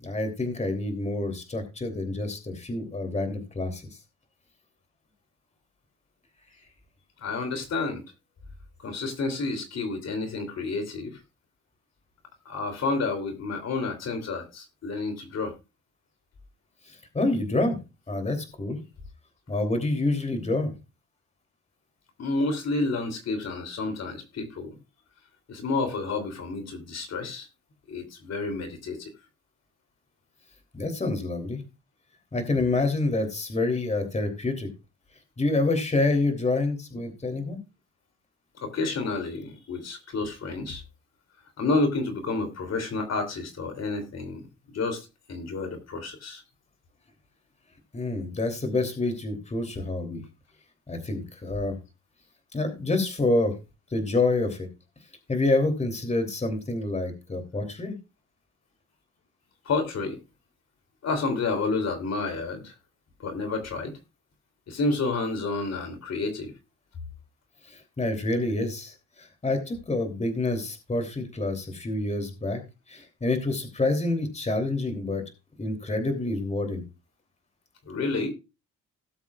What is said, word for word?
I think I need more structure than just a few uh, random classes. I understand. Consistency is key with anything creative. I found that with my own attempts at learning to draw. Oh, you draw? Ah, that's cool. Uh, what do you usually draw? Mostly landscapes and sometimes people. It's more of a hobby for me to distress. It's very meditative. That sounds lovely. I can imagine that's very uh, therapeutic. Do you ever share your drawings with anyone? Occasionally, with close friends, I'm not looking to become a professional artist or anything, just enjoy the process. Mm, that's the best way to approach a hobby, I think. Uh, yeah, just for the joy of it. Have you ever considered something like uh, pottery? Portrait, that's something I've always admired, but never tried. It seems so hands on and creative. No, it really is. I took a beginner's pottery class a few years back, and it was surprisingly challenging but incredibly rewarding. Really?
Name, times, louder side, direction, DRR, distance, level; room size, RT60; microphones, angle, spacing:
voice 1, 0.0-3.8 16.9-17.8 18.1-18.8 19.5-20.7 30.7-31.6 32.3-34.7 35.4-37.6 47.9-50.2 50.9-51.7 52.5-53.6 53.9-54.7 55.3-57.9 67.7-72.6 72.9-75.2 75.6-76.8, left 2 dB, 20° left, 7 dB, 3.1 m, -27 dB
voice 2, 7.2-8.0 8.8-11.2 12.4-15.5 22.2-24.8 25.5-27.5 27.9-29.1 38.6-40.8 41.6-44.5 44.7-46.4 59.6-60.2 61.0-62.7 63.2-63.9 64.7-66.5 77.8-78.3, left 3 dB, 60° left, 6 dB, 3.1 m, -30 dB
18.0 x 7.3 x 2.4 m, 0.27 s
cardioid pair, 90°, 30 cm